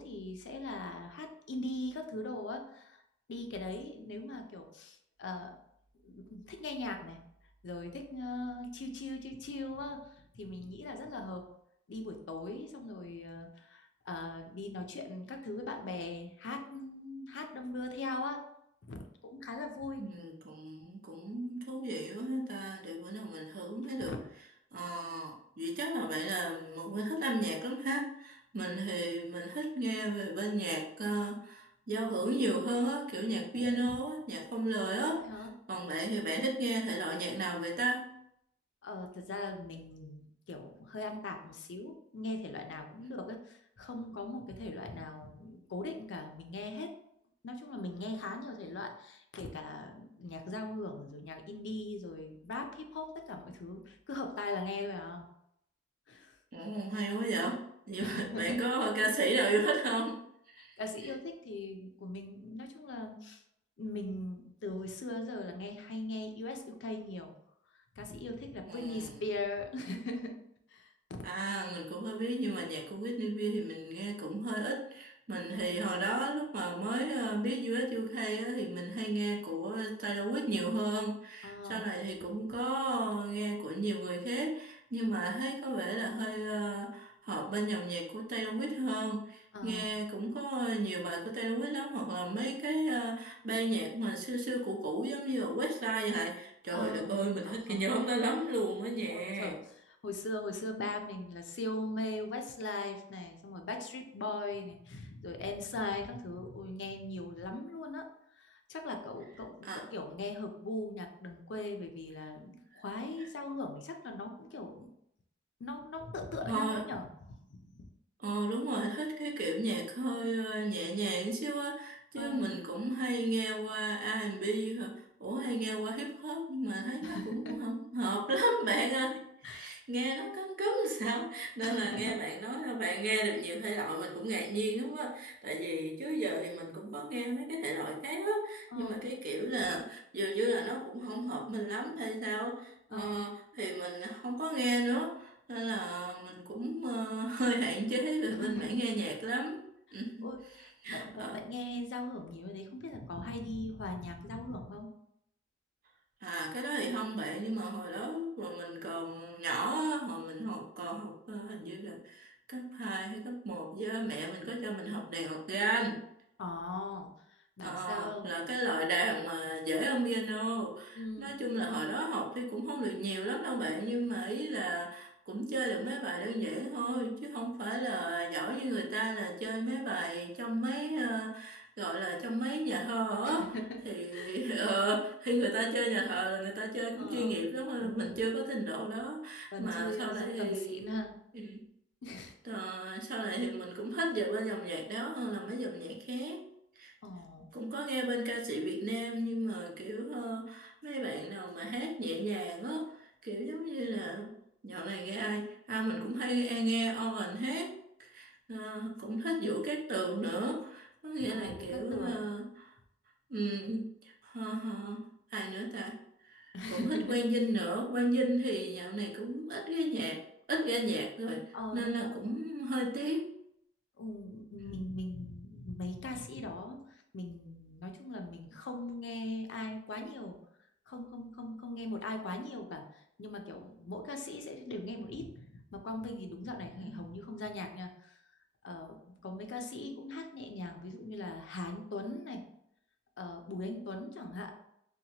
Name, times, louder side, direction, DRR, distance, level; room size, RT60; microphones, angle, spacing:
voice 1, 0.0-3.0 3.3-5.6 6.0-7.2 7.6-11.5 11.9-18.4 18.8-20.0 24.1-24.2 33.5-33.9 35.2-35.5 38.8-46.9 47.4-55.3 56.1-56.4 58.0-58.6 60.6-63.4 63.8-67.3 68.0-70.4 70.7-71.2 75.5-75.8 81.4-81.9 89.5-89.9 96.7-98.1 99.1-108.1 108.4-114.9 115.6-117.4 117.7-117.9 122.2-122.5 127.0-127.6 129.4-129.7 131.6-132.1 138.7-139.1 142.9-143.2 148.3-148.8 150.2-154.9 166.4-167.1 167.6-168.3 171.0-171.4 183.2-183.8 184.1-184.3 187.0-187.5 187.8-188.3 189.5-191.1 192.0-192.3 197.0-197.5 211.3-212.2 216.5-217.1 221.5-222.2 224.0-230.4 230.9-238.2 238.6-242.4 243.2-244.5, left 2 dB, 75° left, 5 dB, 0.4 m, -40 dB
voice 2, 20.0-24.1 24.7-35.2 35.7-38.1 56.5-57.6 57.9-60.2 60.5-60.7 61.0-61.1 68.7-69.1 71.2-99.6 109.6-109.8 116.5-116.8 118.2-149.6 149.9-150.1 150.8-151.4 156.2-166.0 167.6-183.4 183.8-191.0 191.3-191.6 192.4-196.4 196.8-196.9 197.5-202.9 203.2-204.3 204.6-207.7 208.0-212.7 213.3-215.0 215.3-216.0 216.3-220.2 220.5-221.4 221.7-223.3 236.9-237.0 239.7-239.9, right 1 dB, 50° right, 0 dB, 0.5 m, -34 dB
2.8 x 2.2 x 2.8 m, 0.74 s
head